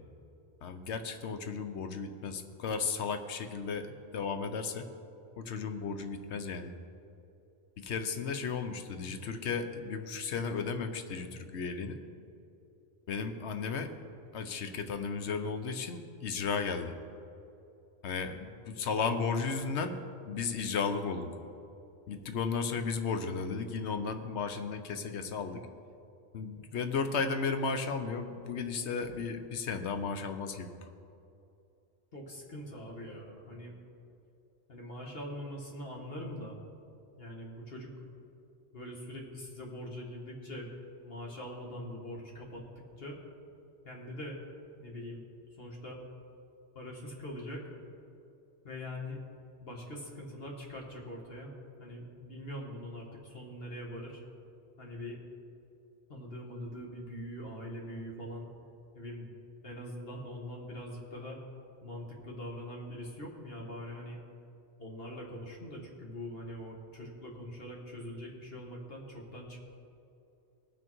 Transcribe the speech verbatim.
Abi gerçekten o çocuğun borcu bitmez. Bu kadar salak bir şekilde devam ederse o çocuğun borcu bitmez yani. Bir keresinde şey olmuştu. Dijitürk'e bir buçuk sene ödememiş Dijitürk üyeliğini. Benim anneme, şirket annemin üzerinde olduğu için icra geldi. Hani bu salağın borcu yüzünden biz icralık olduk. Gittik ondan sonra biz borcunu ödedik. Yine ondan maaşından kese kese aldık. Ve dört aydan beri maaş almıyor. Bu gidişte bir, bir sene daha maaş almaz gibi. Çok sıkıntı abi ya. Hani hani maaş almamasını anlarım da yani bu çocuk böyle sürekli size borca girdikçe, maaş almadan bu borcu kapattıkça kendi de ne bileyim sonuçta parasız kalacak ve yani başka sıkıntılar çıkartacak ortaya. Hani bilmiyorum bunun artık sonu nereye varır. Hani bir tanıdığı manıdığı bir büyüğü, aile büyüğü falan ne bileyim en azından ondan birazcık daha mantıklı davranan birisi yok mu ya, bari hani onlarla konuşun da, çünkü bu hani o çocukla konuşarak çözülecek bir şey olmaktan çoktan çıktı.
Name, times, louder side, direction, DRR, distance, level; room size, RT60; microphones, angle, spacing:
voice 1, 0.6-3.9 4.1-4.9 5.4-6.7 7.8-12.0 13.1-13.9 14.3-16.9 18.0-20.0 20.2-21.3 22.1-25.6 26.3-30.7, left 5 dB, 85° left, 8 dB, 1.1 m, -34 dB
voice 2, 32.1-33.8 34.7-36.6 37.2-38.1 38.7-40.7 41.0-42.6 43.0-43.2 43.9-44.4 44.8-45.3 45.5-46.0 46.8-47.6 48.6-49.2 49.6-51.5 51.8-54.2 54.8-55.2 56.1-58.5 58.9-59.3 59.6-61.4 61.8-64.2 64.8-69.6, left 1 dB, 60° left, -1 dB, 1.6 m, -43 dB
18.5 x 6.3 x 4.5 m, 2.7 s
omnidirectional pair, 1.1 m